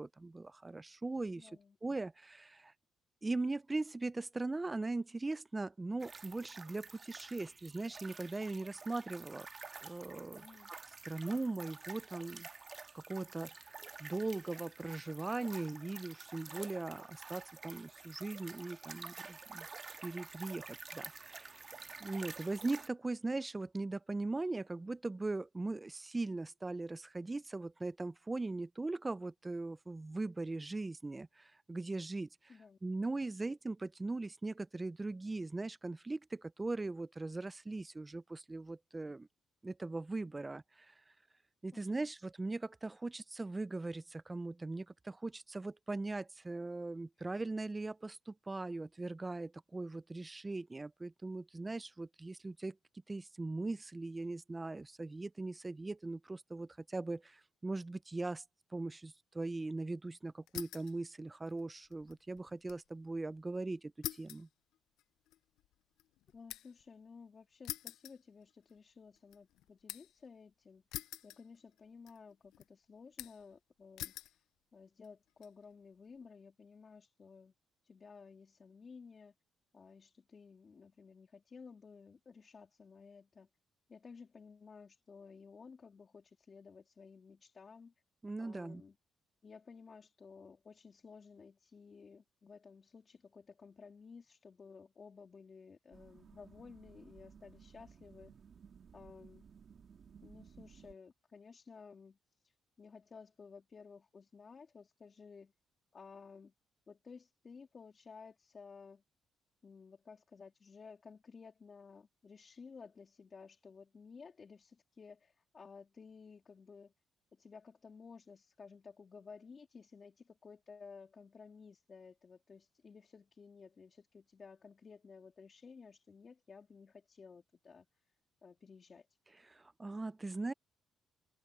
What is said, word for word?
там было хорошо и всё Да. такое. И мне, в принципе, эта страна, она интересна, но больше для путешествий. Знаешь, я никогда её не рассматривала, э, Мгм. как страну моего там какого-то долгого проживания или уж тем более остаться там на всю жизнь и там пере переехать туда. Вот. И возник такой, знаешь, вот недопонимание, как будто бы мы сильно стали расходиться вот на этом фоне не только вот, э, в в выборе жизни, где жить, Да. но и за этим потянулись некоторые другие, знаешь, конфликты, которые вот разрослись уже после вот, э, этого выбора. И ты Мгм. знаешь, вот мне как-то хочется выговориться кому-то, мне как-то хочется вот понять, э, правильно ли я поступаю, отвергая такое вот решение. Поэтому, ты знаешь, вот если у тя какие-то есть мысли, я не знаю, советы, не советы, ну, просто вот хотя бы, может быть, я с помощью с твоей наведусь на какую-то мысль хорошую. Вот я бы хотела с тобой обговорить эту тему. Ну, слушай, ну, вообще спасибо тебе, что ты решила со мной поделиться этим. Я, конечно, понимаю, как это сложно, э, э, сделать такой огромный выбор. Я понимаю, что у тебя есть сомнения, а, и что ты, например, не хотела бы решаться на это. Я также понимаю, что и он как бы хочет следовать своим мечтам. Ну да. Ам, я понимаю, что очень сложно найти в этом случае какой-то компромисс, чтобы оба были, э, довольны и остались счастливы. Ам, ну, слушай, конечно, м, мне хотелось бы, во-первых, узнать, вот скажи, а, вот, то есть ты, получается, м, вот как сказать, уже конкретно решила для себя, что вот нет, или всё-таки, а, ты как бы тебя как-то можно, скажем так, уговорить, если найти какой-то компромисс для этого? То есть или всё-таки нет, или всё-таки у тебя конкретное вот решение, что нет, я бы не хотела туда, э, переезжать? А, ты зна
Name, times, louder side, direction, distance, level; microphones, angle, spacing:
voice 1, 0.0-1.5 1.8-2.7 3.2-9.5 9.8-10.4 11.0-12.5 12.9-13.7 14.0-19.7 20.0-32.5 32.8-39.3 39.6-40.9 41.6-52.8 53.1-58.4 58.7-64.5 88.2-88.8 129.4-130.5, right 2 dB, 20° right, 0.5 m, -40 dB
voice 2, 1.4-1.8 10.3-10.7 32.5-32.8 41.7-42.0 66.3-70.8 71.2-74.1 74.7-77.5 77.9-79.3 79.7-83.5 83.9-87.9 88.4-89.0 89.4-98.4 98.9-99.4 100.2-102.2 102.8-105.5 105.9-106.5 106.9-109.0 109.6-116.9 117.3-127.9 128.4-129.0, left 5 dB, 40° left, 3.1 m, -55 dB
sound 1, 6.0-22.9, right 4 dB, 35° right, 1.6 m, -50 dB
sound 2, 60.5-61.0 61.3-62.9 63.2-63.3 64.0-66.9 67.6-68.8 69.2-70.2 70.9-71.8 72.1-72.6 73.2-73.5 74.0-74.4 75.0-75.5, left 14 dB, 90° left, 0.4 m, -46 dB
sound 3, 95.9-100.9, right 7 dB, 50° right, 3.4 m, -58 dB
cardioid pair, 90°, 0 cm